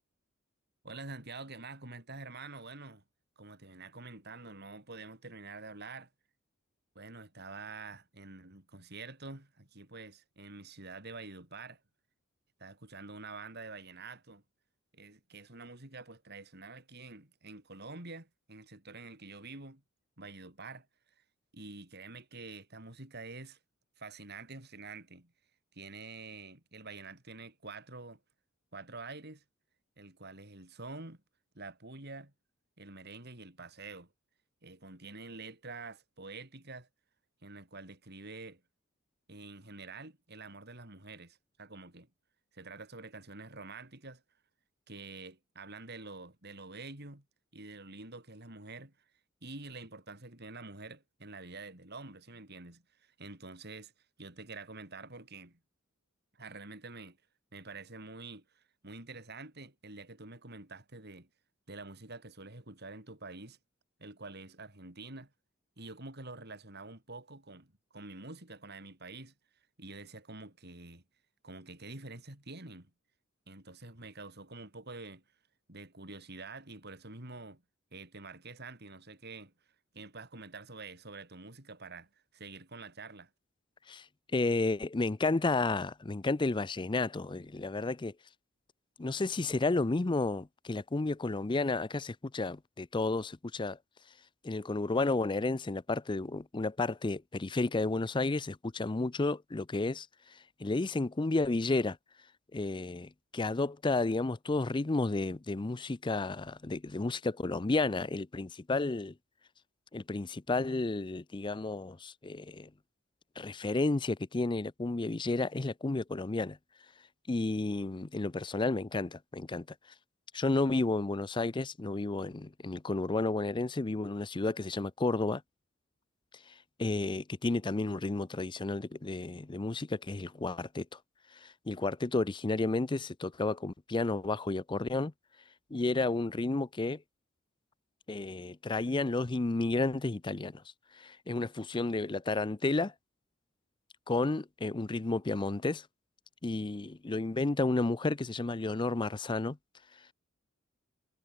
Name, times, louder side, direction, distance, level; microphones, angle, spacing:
voice 1, 0.8-3.0 3.4-6.1 6.9-11.8 12.6-14.4 14.9-19.8 20.2-21.2 21.5-23.6 24.0-25.3 25.7-28.2 28.7-29.4 30.0-31.2 31.5-32.3 32.8-34.1 34.6-36.9 37.4-38.6 39.3-42.1 42.5-44.2 44.9-47.2 47.5-49.1 49.4-53.9 54.2-55.6 56.3-57.2 57.5-61.3 61.7-63.6 64.0-65.3 65.8-71.0 71.4-72.9 73.5-75.2 75.7-77.6 77.9-83.3, right 3 dB, 50° right, 4.8 m, -47 dB
voice 2, 84.3-88.1 89.0-93.8 94.4-100.1 100.6-102.0 102.5-109.1 109.9-112.7 113.4-116.6 117.3-119.7 120.3-125.4 126.5-131.0 131.3-135.1 135.7-137.0 138.1-140.6 140.9-142.9 144.1-145.9 146.4-149.6, left 2 dB, 25° left, 0.5 m, -32 dB
head